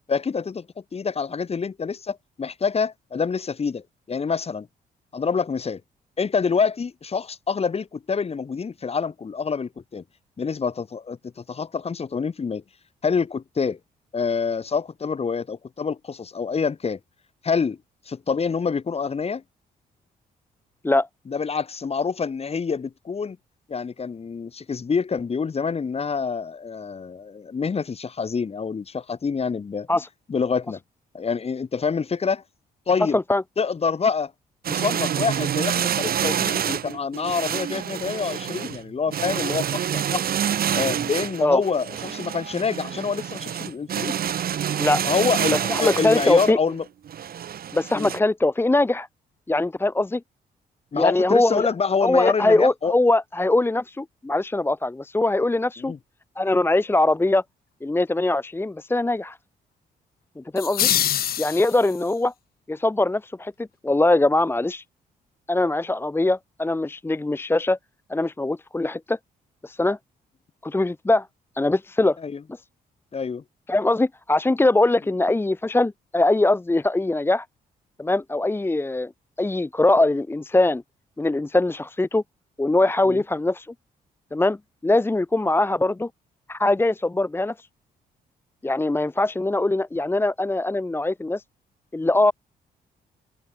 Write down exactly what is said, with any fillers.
فاكيد هتقدر تحط ايدك على الحاجات اللي انت لسه محتاجها ما دام لسه في ايدك. يعني مثلا هضرب لك مثال، انت دلوقتي شخص، اغلب الكتاب اللي موجودين في العالم كله، اغلب الكتاب بنسبه تت- تتخطى ال خمسة وثمانين في المية، هل الكتاب آه سواء كتاب الروايات او كتاب القصص او ايا كان، هل في الطبيعي ان هم بيكونوا اغنياء؟ لا. ده بالعكس، معروفه ان هي بتكون، يعني كان شكسبير كان بيقول زمان انها آه، مهنه الشحاذين او الشحاتين، يعني ب- حصل بلغتنا. حصل يعني انت فاهم الفكره. طيب حصل فعلا. تقدر بقى تصنف واحد زي احمد خالد توفيق اللي كان معاه عربيه دي ألفين وثمانية وعشرين، يعني اللي هو فاهم اللي هو صح صح، آه، بان اه هو شخص ما كانش ناجح عشان هو لسه ما شافش الفلوس؟ لا، هو بس ال- احمد خالد المعيار توفيق او الم... بس احمد خالد توفيق ناجح، يعني انت فاهم قصدي. ما هو يعني كنت هو لسه اقول لك بقى، هو هو معيار النجاح هيقول هو... هو هيقول لنفسه، معلش انا بقطعك، بس هو هيقول لنفسه مم. انا ما معيش العربيه ال مية وثمانية وعشرين بس انا ناجح. انت فاهم قصدي. يعني يقدر ان هو يصبر نفسه بحته، والله يا جماعه معلش انا ما معيش عربيه، انا مش نجم الشاشه، انا مش موجود في كل حته، بس انا كتبي بتتباع، انا بيست سيلر ايوه بس. ايوه فاهم قصدي. عشان كده بقول لك ان اي فشل، اي قصدي اي نجاح، تمام، او اي اي قراءه للانسان من الانسان لشخصيته، وان هو يحاول مم. يفهم نفسه، تمام، لازم يكون معاها برضه حاجه يصبر بها نفسه. يعني ما ينفعش ان انا اقول إن- يعني انا انا انا من نوعيه الناس اللي اه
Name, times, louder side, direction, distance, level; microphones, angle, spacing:
voice 1, 0.1-0.7 0.9-4.7 5.1-5.8 6.2-10.0 10.4-12.6 13.0-13.8 14.1-17.0 17.4-17.8 18.1-19.4 21.3-23.4 23.7-29.9 30.3-30.8 31.1-32.4 32.9-33.2 33.6-34.3 34.7-40.2 40.7-44.2 45.0-46.8 47.9-48.1 50.9-52.9 55.8-56.0 72.2-72.4 73.1-73.4 83.1-83.2, left 5 dB, 40° left, 2.1 m, -26 dB
sound 1, 34.6-48.2, right 9 dB, 65° right, 4.6 m, -27 dB
voice 2, 45.5-46.6 47.7-49.1 49.5-50.2 50.9-51.6 52.0-55.9 56.4-57.4 57.8-59.4 60.4-60.9 61.4-62.3 62.7-63.5 63.8-64.8 65.5-67.8 68.1-69.2 69.6-70.0 70.6-71.3 71.6-72.2 73.7-77.5 78.0-79.1 79.4-80.8 81.2-82.2 82.6-83.7 84.3-84.6 84.8-86.1 86.5-87.5 88.6-91.4 91.9-92.3, left 2 dB, 15° left, 0.8 m, -22 dB
sound 2, 60.6-62.1, left 11 dB, 65° left, 1.0 m, -24 dB
cardioid pair, 80°, 16 cm